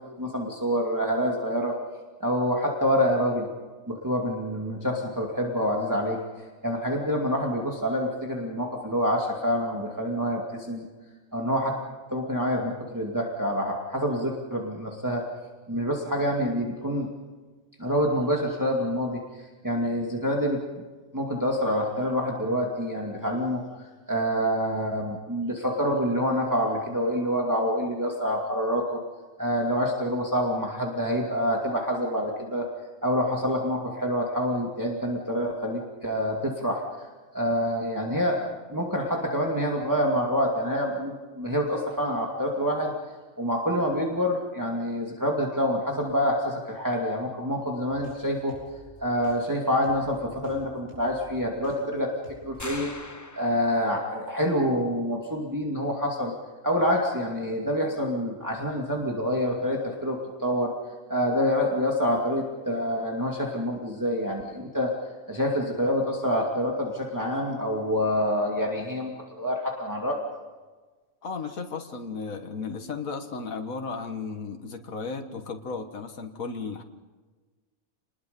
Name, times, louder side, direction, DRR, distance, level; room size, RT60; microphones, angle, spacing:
voice 1, 0.0-1.8 2.2-3.5 3.9-10.9 11.3-11.8 12.1-15.2 15.7-17.1 17.8-20.8 21.1-29.0 29.4-32.7 33.0-37.1 37.3-42.9 43.4-48.5 49.0-52.1 52.4-52.9 53.3-56.3 56.6-60.7 61.1-64.9 65.3-69.1 69.4-70.2, equal, 15° right, -2 dB, 2.4 m, -27 dB
sound 1, 47.9-51.8 52.2-52.9, equal, 65° right, 8.2 m, -50 dB
sound 2, 52.6-54.1, left 2 dB, 15° left, 0.8 m, -41 dB
voice 2, 71.2-76.8, left 4 dB, 85° left, 5 dB, 1.9 m, -35 dB
28.5 x 20.5 x 5.4 m, 1.3 s
omnidirectional pair, 1.4 m